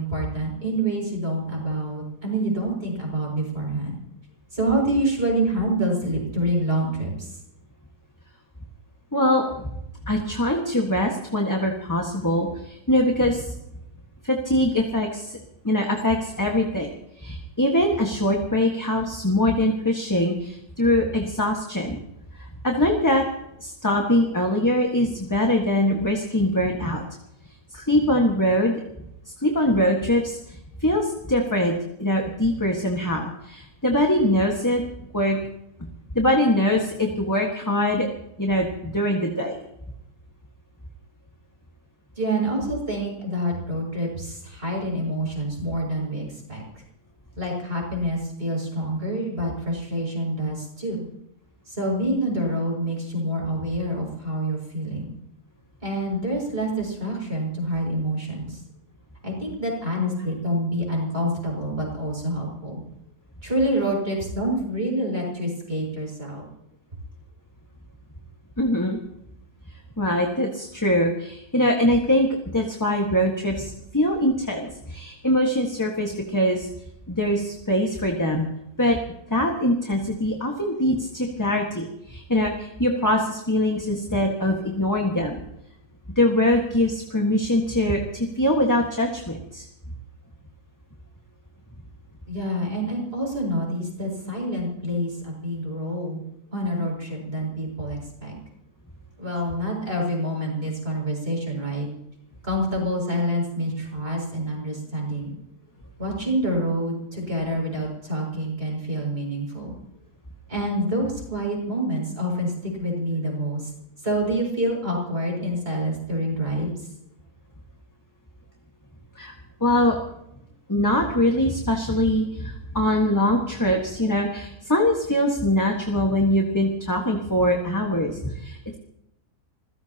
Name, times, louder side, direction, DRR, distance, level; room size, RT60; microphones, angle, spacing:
voice 1, 0.0-3.9 4.5-7.3 42.2-46.6 47.4-51.0 51.7-55.1 55.8-58.6 59.2-62.8 63.4-66.5 92.3-96.2 96.5-98.4 99.2-101.9 102.4-105.4 106.0-109.7 110.5-113.7 114.0-116.9, right 1 dB, 40° right, 0 dB, 6.9 m, -27 dB
voice 2, 9.1-9.7 10.1-13.5 14.2-15.4 15.6-16.9 17.2-22.0 22.4-23.2 23.6-27.0 27.7-28.7 29.2-31.7 32.0-34.8 35.1-35.4 36.1-38.1 38.4-39.6 68.6-69.0 70.0-76.7 77.1-78.5 78.8-79.0 79.3-85.4 86.1-89.6 119.1-119.3 119.6-120.0 120.7-128.8, left 1 dB, 10° left, 1 dB, 1.6 m, -23 dB
26.5 x 16.5 x 3.0 m, 0.80 s
omnidirectional pair, 1.6 m